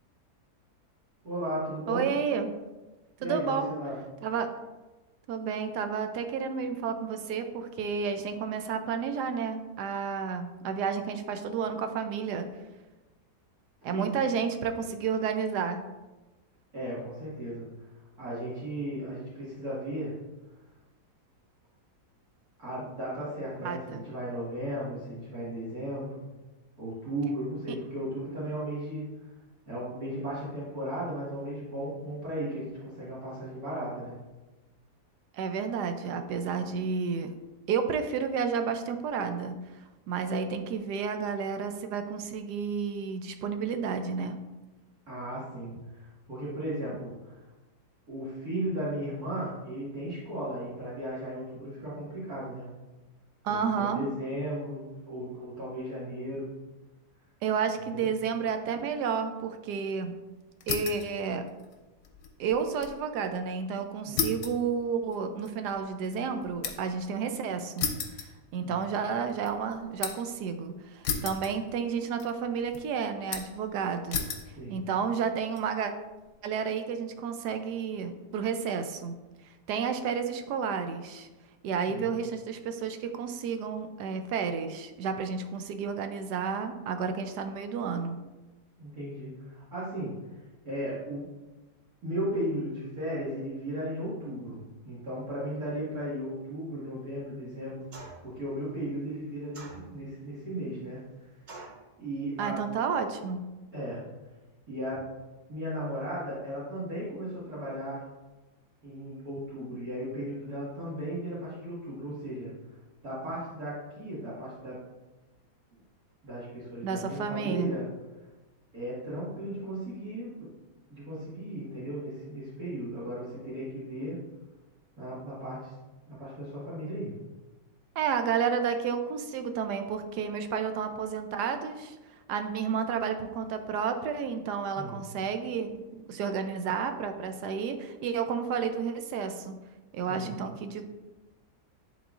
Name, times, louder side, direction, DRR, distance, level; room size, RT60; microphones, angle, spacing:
voice 1, 1.2-2.1 3.2-4.0 13.9-14.1 16.7-17.7 18.2-20.2 22.6-26.2 26.8-29.1 29.7-34.1 45.1-47.4 48.1-52.7 53.5-56.6 57.9-58.1 64.0-64.2 68.6-68.8 74.5-74.8 81.9-82.0 88.8-90.2 90.6-91.3 92.0-94.6 94.8-97.9 98.2-101.0 102.0-102.6 103.7-104.1 104.7-105.0 105.5-108.0 108.8-112.5 113.0-114.8 116.2-117.9 118.7-120.5 120.9-124.2 125.0-125.7 126.1-127.2 134.8-135.0 140.1-140.3, right 1 dB, 65° right, -8 dB, 2.2 m, -36 dB
voice 2, 1.9-2.5 3.2-3.7 4.2-4.5 5.3-12.5 13.8-15.8 23.6-24.0 35.4-37.3 37.7-39.6 40.1-44.4 53.4-54.1 57.4-60.2 60.7-61.5 62.4-67.8 68.5-74.2 74.7-75.9 76.4-79.2 79.7-81.3 81.6-88.2 102.4-103.4 116.8-117.7 128.0-131.9 132.3-139.6 139.9-140.8, right 6 dB, 85° right, 7 dB, 1.2 m, -31 dB
sound 1, 60.6-61.1 61.5-63.0 63.3-63.4 64.2-67.0 67.8-68.9 69.3-70.3 71.0-71.9 72.2-72.8 73.3-73.7 74.1-74.5 75.2-75.6, left 5 dB, 60° left, 0.9 m, -34 dB
sound 2, 97.9-98.4 99.5-100.2 101.5-101.9, right 2 dB, 50° right, 0.6 m, -46 dB
10.0 x 3.9 x 2.4 m, 1.1 s
omnidirectional pair, 1.7 m